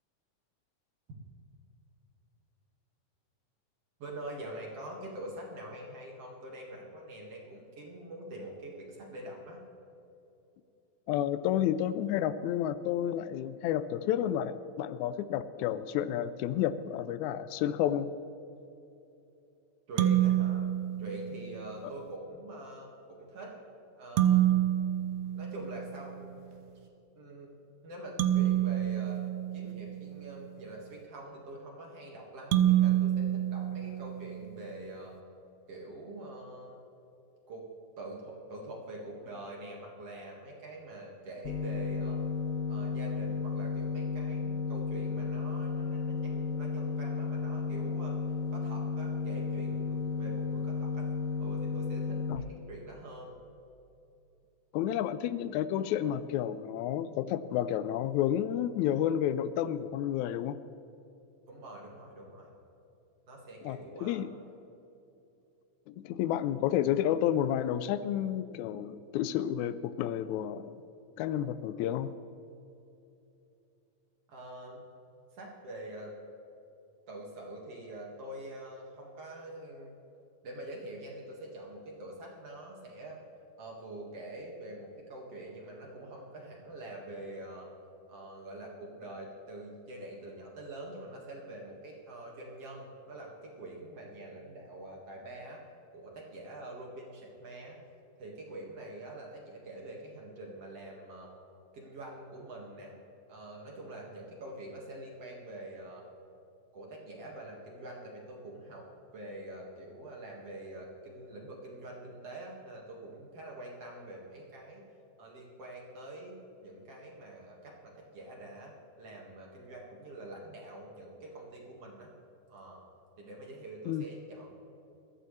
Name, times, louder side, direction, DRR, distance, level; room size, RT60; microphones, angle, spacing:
voice 1, 4.0-9.6 19.9-20.7 21.0-23.6 24.0-24.7 25.3-26.4 27.2-27.5 27.8-29.2 29.5-35.1 35.7-36.8 37.5-37.7 38.0-42.2 42.7-48.2 48.5-51.1 51.4-53.4 61.5-62.5 63.3-64.2 74.3-74.9 75.3-76.2 77.1-79.9 80.4-83.2 83.6-87.7 88.1-95.6 95.9-97.8 98.2-101.3 101.7-103.0 103.3-106.0 106.7-108.9 109.1-114.8 115.2-122.1 122.5-122.8 123.2-124.5, right 1 dB, 50° right, -2 dB, 2.7 m, -45 dB
voice 2, 11.1-18.1 52.3-52.4 54.7-60.6 63.6-64.3 65.9-70.8 71.2-72.1 123.9-124.1, left 10 dB, 80° left, 14 dB, 1.7 m, -31 dB
sound 1, 20.0-21.7 24.2-26.2 28.2-30.3 32.5-34.6, right 12 dB, 85° right, 1.4 m, -28 dB
sound 2, 41.4-52.4, left 5 dB, 60° left, 1.8 m, -33 dB
21.5 x 14.0 x 3.2 m, 2.8 s
omnidirectional pair, 3.8 m